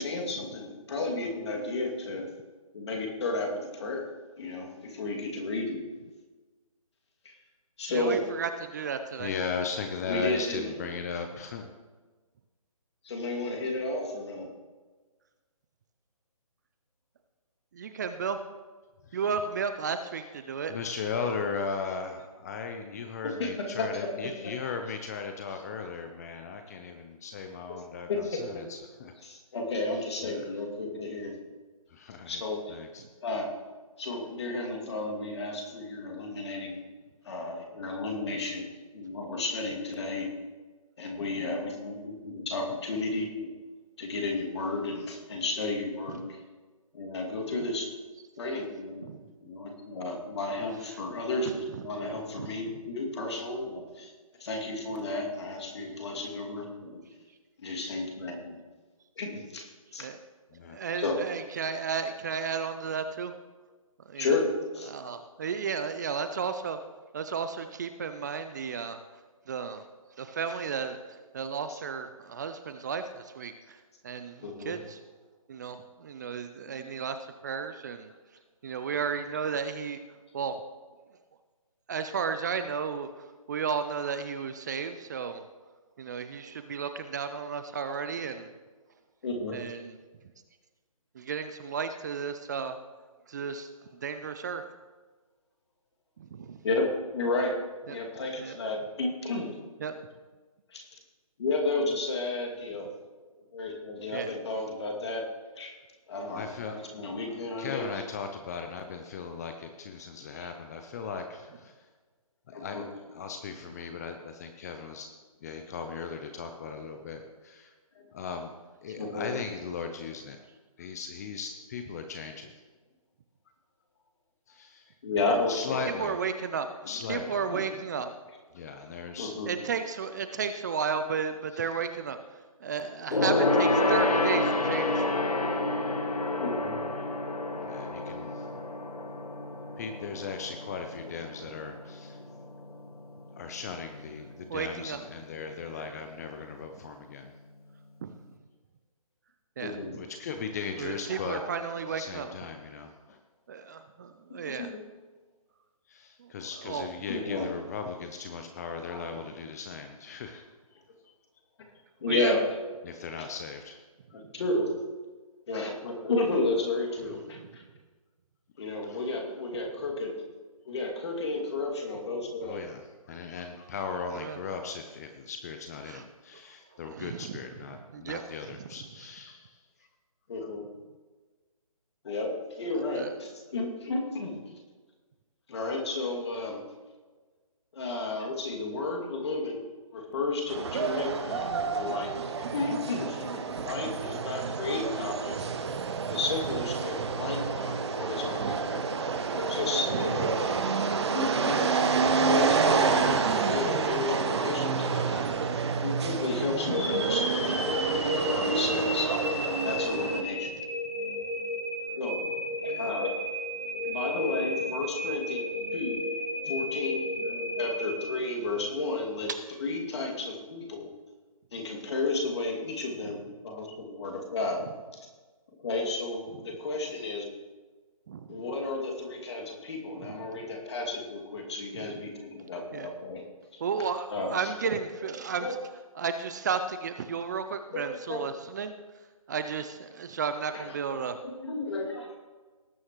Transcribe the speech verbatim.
understand something, it'd probably be a good idea to maybe start out with a prayer, you know, before you get to reading. So yeah, we forgot to do that today. Yeah, I was thinking that. I just didn't bring it up. Somebody want to hit it off or not? You can, Bill. You woke me up last week to do it. Mister Elder, uh, I you heard me try to you, you heard me try to talk earlier, man. I can't even say my own doggone sentence. Okay, I'll just say it real quick in here. Right, so thanks. Uh, so, dear Heavenly Father, we ask for your illuminating, uh, your illumination in what we're studying today, and we uh, we thank you for this opportunity to get in your Word and and study your Word and uh, go through this training. You know, it's uh, a lot of help for others, a lot of help for me, you personally. And I thank you for that. I ask for your blessing over it. In Jesus' name, pray. And, so, and can I add, can I add on to that too? Sure. Uh, yeah, yeah. Let's also let's also keep in mind the uh, the the family that that lost their husband's life this week, and mm-hmm. kids. You know, you know, they need lots of prayers, and you know, we already know that he. Well, as far as I know, we all know that he was saved. So, you know, he should be looking down on us already, and mm-hmm. and getting some light to this uh, to this dangerous earth. Yep, you're right. Yep, yep thank you for that. Yep. Yeah, that was a sad deal. Very sad deal. Yeah. I've been talking about that. I don't know. I feel it's been a week now. Kevin and I talked about it, and I've been feeling like it too since it happened. I feel like I I'll speak for me, but I, I think Kevin was yeah he called me earlier to talk about it a little bit. Um, it, I think the Lord's using it. He's he's people are changing. Yeah, slightly. People are waking up. Slightly. People are waking up. Yeah, and there's. It takes it takes a while, but but they're waking up. Uh, a habit takes thirty days to change. Yeah, you can. Pete, there's actually quite a few Dems that are are shunning the the waking Dems, up. and they're they're like, I'm never going to vote for him again. Yeah, which could be dangerous. People but are finally waking at the same up. Time, you know. Yeah. Because oh. if you give the Republicans too much power, they're liable to do the same. yeah. If they're not saved. True. Yeah, that's very true. You know, we got we got crooked, we got crooked and corruption on both sides. Oh yeah, and and power only corrupts if, if the spirit's not in it. The good spirit, not yep. not the others. Mm-hmm. Yep, you're right. All right, so um, uh, let's see. The word illumine refers to the turning of light. Light does not create an object. The symbolism of the light is just really helps with understanding. That's illumination. So, uh, by the way, First Corinthians two fourteen, chapter three, verse one, lists three types of people and compares the way each of them responds to the Word of God. Okay, so the question is, what are the three kinds of people? Now I'm going to read that passage real quick so you guys be thinking about that. Okay? Well, uh, I'm getting, I'm, I just stopped to get fuel real quick, but I'm still listening. I just, so I'm not going to be able to.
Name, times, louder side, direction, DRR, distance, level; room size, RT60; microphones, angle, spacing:
voice 1, 0.0-2.3 2.7-4.1 4.4-5.8 7.2-7.3 7.8-8.2 10.1-10.8 13.0-14.5 23.2-23.5 24.4-24.5 28.1-28.2 29.2-31.3 32.3-32.8 33.2-33.5 34.0-36.8 37.2-40.3 41.0-43.5 44.0-46.4 46.9-47.9 48.4-49.1 49.4-54.1 54.4-57.0 57.6-58.6 59.2-60.1 61.0-61.2 64.1-64.5 64.7-64.9 71.7-71.8 74.4-74.8 76.8-76.9 78.9-79.0 89.2-89.6 96.6-96.9 97.1-97.5 97.9-99.6 100.7-100.9 101.4-102.9 103.5-105.2 105.6-105.7 106.1-106.5 106.7-107.9 110.4-110.5 112.5-112.9 118.0-118.1 119.0-119.3 125.0-125.9 127.5-127.6 128.6-128.7 129.2-129.5 136.4-136.8 137.3-137.5 145.8-145.9 149.6-149.9 151.1-151.5 151.8-152.1 154.5-154.9 157.1-157.5 158.9-159.0 162.0-162.6 164.1-164.8 165.5-167.6 168.6-170.2 170.6-172.6 180.3-180.7 182.0-182.3 182.6-184.5 185.5-186.6 187.7-189.6 189.9-192.2 192.5-195.4 196.1-198.9 199.3-200.6 201.1-205.2 205.8-209.1 209.6-210.5 212.0-212.2 212.6-213.3 213.8-216.0 216.5-219.3 219.6-220.9 221.5-224.6 225.6-227.2 228.3-233.2 234.1-234.5 235.4-235.6 237.7-238.3 240.5-240.7 241.2-242.2, left 3 dB, 50° left, 0 dB, 2.5 m, -32 dB
voice 2, 7.9-9.3 17.7-18.4 19.1-20.7 49.0-49.2 52.4-52.5 60.0-60.2 60.7-63.3 64.1-64.3 64.9-66.8 67.1-69.0 69.5-69.8 70.2-71.0 71.3-73.5 74.0-75.0 75.5-77.2 77.4-78.1 78.6-80.0 80.3-80.5 81.9-83.1 83.5-85.4 86.0-88.5 89.5-89.9 91.2-92.8 93.3-93.7 94.0-94.6 96.3-96.6 97.9-98.0 98.4-98.6 99.8-99.9 104.1-104.3 126.0-126.7 127.1-128.1 129.5-132.2 132.6-135.1 144.5-145.0 148.0-148.1 149.6-149.8 150.8-152.3 153.5-154.7 156.2-156.3 156.6-156.9 162.1-162.3 167.3-167.4 174.1-174.4 175.9-176.0 176.9-177.2 177.9-178.2 183.0-183.1 203.3-203.4 205.0-205.1 212.7-212.9 228.1-228.3 232.7-232.9 233.6-235.5 236.0-238.7 239.3-241.2, right 6 dB, 30° right, 9 dB, 0.5 m, -33 dB
voice 3, 9.2-11.7 19.1-19.2 20.4-29.1 30.2-30.5 31.9-32.4 32.7-33.1 60.5-60.8 106.3-106.8 107.6-111.9 112.5-112.8 113.1-115.1 115.4-117.7 118.1-118.5 118.8-120.4 120.8-122.5 124.5-124.9 125.5-126.2 126.8-127.5 128.5-129.3 131.5-131.7 137.6-138.5 139.8-142.2 143.4-147.3 149.9-151.4 151.9-153.2 155.9-160.8 162.8-163.8 164.1-164.2 168.8-169.0 172.4-179.6, left 5 dB, 25° left, 6 dB, 0.7 m, -37 dB
Gong, 133.1-142.9 143.2-143.4 143.7-143.8, left 2 dB, 80° left, 1.4 m, -29 dB
sound 1, 190.5-210.2, right 5 dB, 45° right, 1.0 m, -29 dB
sound 2, 206.7-218.8, left 1 dB, 65° left, 4.0 m, -33 dB
19.0 x 9.5 x 3.1 m, 1.3 s
figure-of-eight pair, 150°, 19 cm